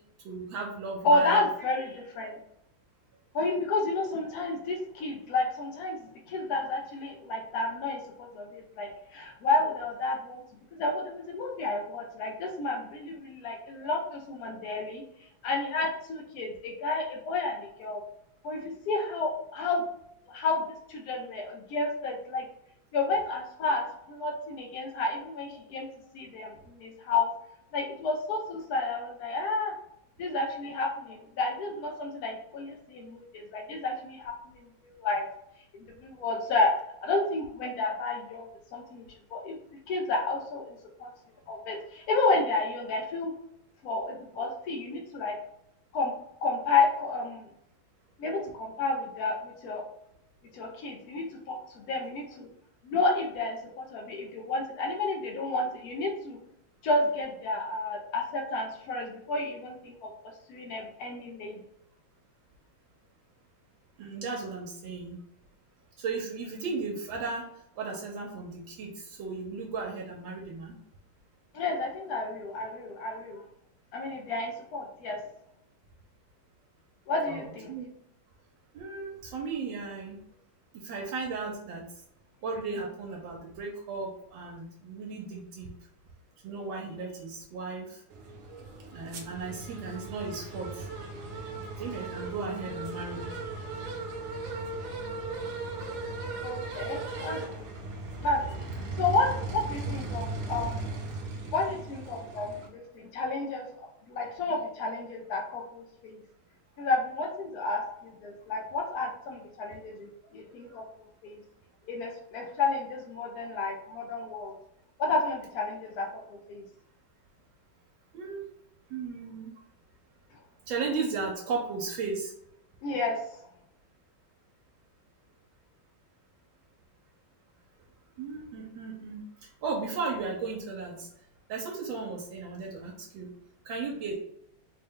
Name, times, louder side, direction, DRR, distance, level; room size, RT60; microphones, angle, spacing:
voice 1, 0.2-1.4 64.0-65.2 66.0-67.5 67.8-70.7 77.3-77.9 78.7-80.2 80.7-81.8 82.4-85.7 86.4-88.0 88.5-90.9 91.7-93.3 95.0-95.8 96.2-96.3 104.2-104.3 110.6-110.7 118.1-118.4 118.9-119.5 120.7-122.3 128.2-129.2 129.6-131.1 131.5-133.3 133.6-134.1, right 4 dB, 80° right, -1 dB, 1.4 m, -36 dB
voice 2, 1.0-2.4 3.3-10.4 10.7-15.0 15.4-18.0 18.4-19.8 20.3-22.4 22.9-25.9 26.1-27.3 27.7-29.7 30.2-35.3 36.0-36.7 37.0-38.5 38.7-39.0 39.3-39.6 39.9-41.1 41.5-43.3 43.8-45.3 45.9-46.1 46.4-47.5 48.2-49.8 50.5-52.5 52.8-56.4 56.8-60.1 60.5-61.6 71.5-73.4 73.9-75.2 77.1-77.7 96.4-97.7 98.2-98.6 99.0-101.0 101.5-106.2 106.8-110.8 111.2-111.4 111.9-114.5 115.0-116.6 122.8-123.4, left 3 dB, 70° left, 1 dB, 0.9 m, -31 dB
Squeeky fan resolution, 88.1-102.7, right 2 dB, 65° right, 1.1 m, -37 dB
4.0 x 2.2 x 3.5 m, 0.74 s
omnidirectional pair, 2.2 m